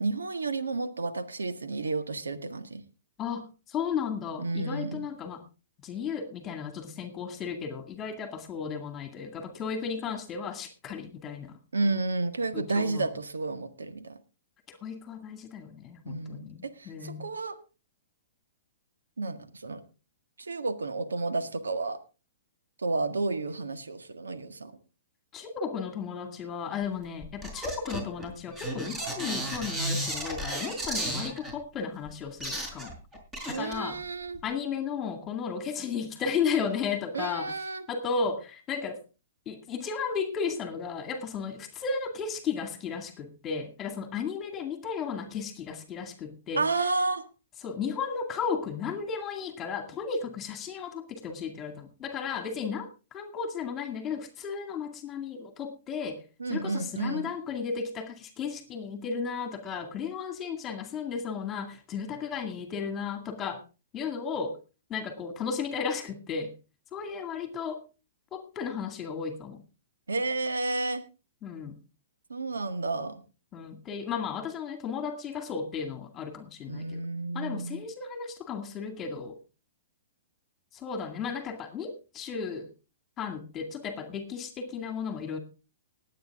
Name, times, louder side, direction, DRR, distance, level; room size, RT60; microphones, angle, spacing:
voice 1, 0.0-2.8 4.4-5.1 11.7-14.2 16.1-16.5 16.8-17.6 19.2-19.8 20.4-22.0 22.8-24.7 33.5-34.4 37.1-37.8 46.6-47.2 56.4-57.3 70.1-71.0 72.3-73.2 76.7-77.8, right 3 dB, 90° right, 9 dB, 1.6 m, -31 dB
voice 2, 3.2-5.4 5.8-11.6 12.5-13.1 14.7-17.2 25.3-33.0 33.5-34.0 34.4-37.5 37.9-39.0 39.5-46.7 47.6-56.2 56.5-63.6 63.9-64.6 64.9-66.5 66.9-67.8 68.3-69.6 71.4-71.8 73.5-77.0 77.3-79.4 80.7-82.7 83.2-85.4, left 6 dB, 25° left, 7 dB, 2.2 m, -34 dB
sound 1, 27.2-31.5 32.1-32.2 32.4-34.0 34.3-34.4, right 1 dB, 15° right, 5.0 m, -34 dB
19.5 x 8.7 x 3.6 m, 0.32 s
hypercardioid pair, 125°, 0 cm